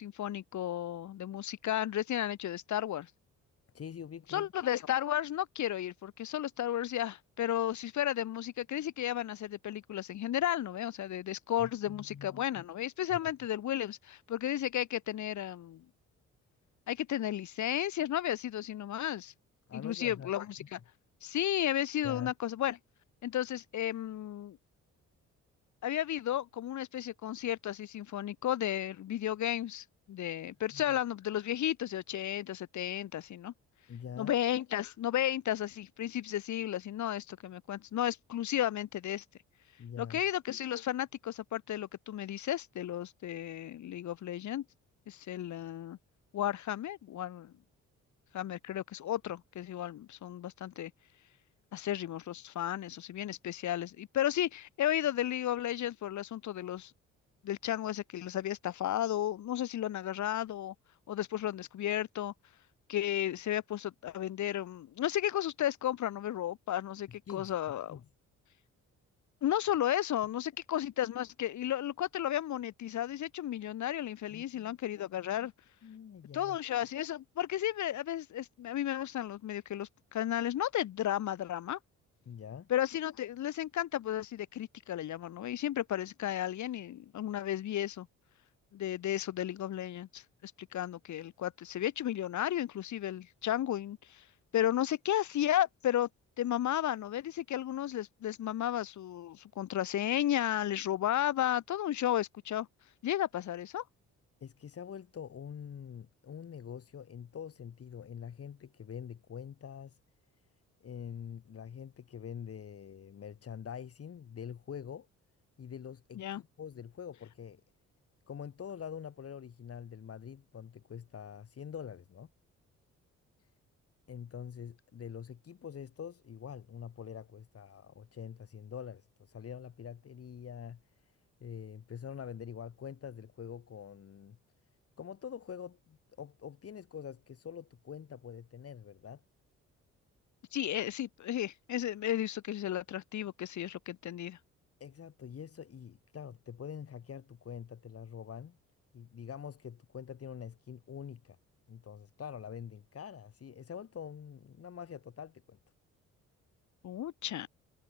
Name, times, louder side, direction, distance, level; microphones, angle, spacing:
voice 1, 0.0-3.1 4.3-15.8 16.9-19.3 19.7-20.8 21.2-22.8 23.2-24.6 25.8-33.5 34.2-39.2 40.0-44.6 45.1-46.0 46.3-47.5 48.3-50.9 51.7-56.9 57.4-60.7 61.1-62.3 62.9-68.0 69.4-75.5 76.3-81.8 82.7-88.1 88.7-94.2 94.5-96.1 96.4-102.7 103.0-103.8 116.1-116.4 140.5-144.4 156.8-157.5, left 12 dB, 70° left, 2.6 m, -33 dB
voice 2, 3.7-4.5 11.6-12.6 13.1-13.3 19.7-20.3 20.6-20.7 22.0-22.3 30.7-31.0 33.9-34.3 39.8-40.2 67.1-67.5 67.9-68.1 74.3-74.8 75.8-76.6 82.3-82.7 104.4-110.0 110.8-115.1 115.6-117.6 118.3-122.3 123.4-123.5 124.1-134.4 135.0-139.2 144.8-148.6 148.9-151.4 151.7-155.6, left 8 dB, 50° left, 3.5 m, -45 dB
cardioid pair, 90°, 30 cm